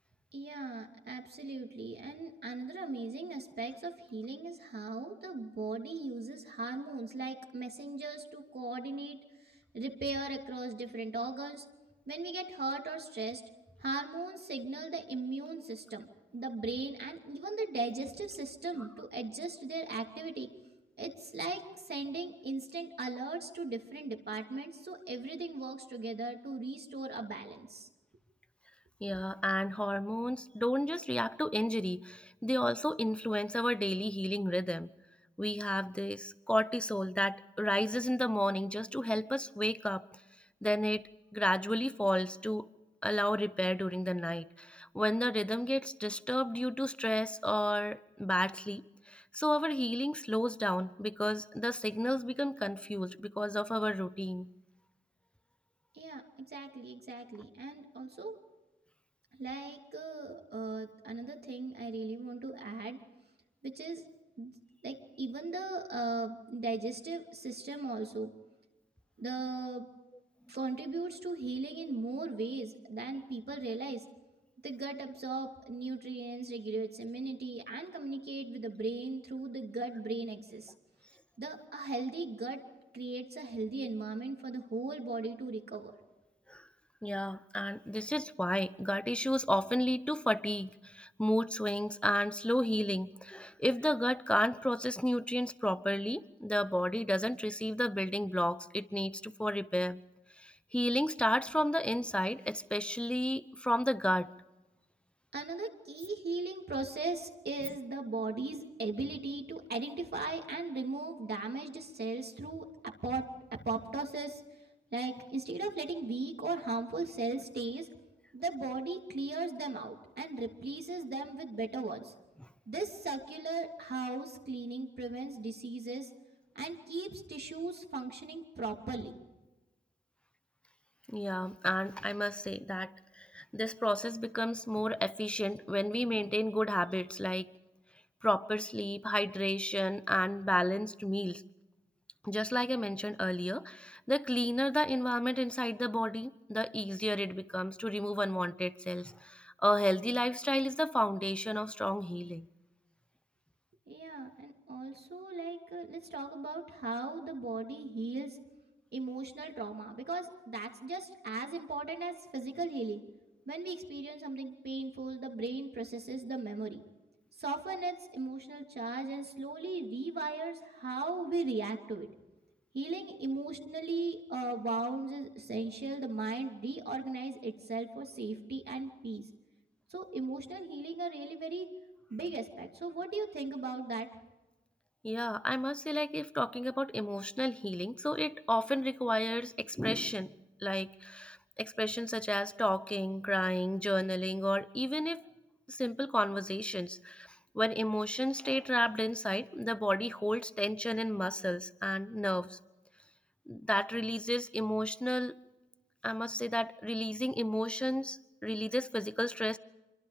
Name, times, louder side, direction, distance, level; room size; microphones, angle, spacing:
voice 1, 0.3-9.2 9.4-11.6 12.1-13.4 13.8-16.1 16.3-20.5 21.0-27.9 55.9-56.2 56.5-58.4 59.4-63.0 63.6-64.0 64.4-64.5 64.8-68.3 69.2-69.9 70.5-74.0 74.6-80.7 81.4-82.6 82.9-85.9 105.3-113.3 113.6-114.4 114.9-117.9 118.3-122.1 122.7-126.1 126.5-129.1 153.9-158.4 158.9-163.0 163.5-166.8 167.4-172.1 172.7-179.2 179.9-181.7 182.1-184.1, right 3 dB, 60° right, 2.8 m, -38 dB
voice 2, 29.0-34.9 35.4-40.0 40.6-41.0 41.3-42.7 43.0-54.5 86.5-86.7 87.0-100.0 100.4-104.3 131.1-137.5 138.2-141.4 142.2-152.5 185.0-190.3 190.6-195.2 195.7-197.3 197.5-202.6 203.5-205.3 206.0-209.6, equal, 5° left, 1.0 m, -32 dB
25.5 x 24.0 x 5.2 m
cardioid pair, 55°, 19 cm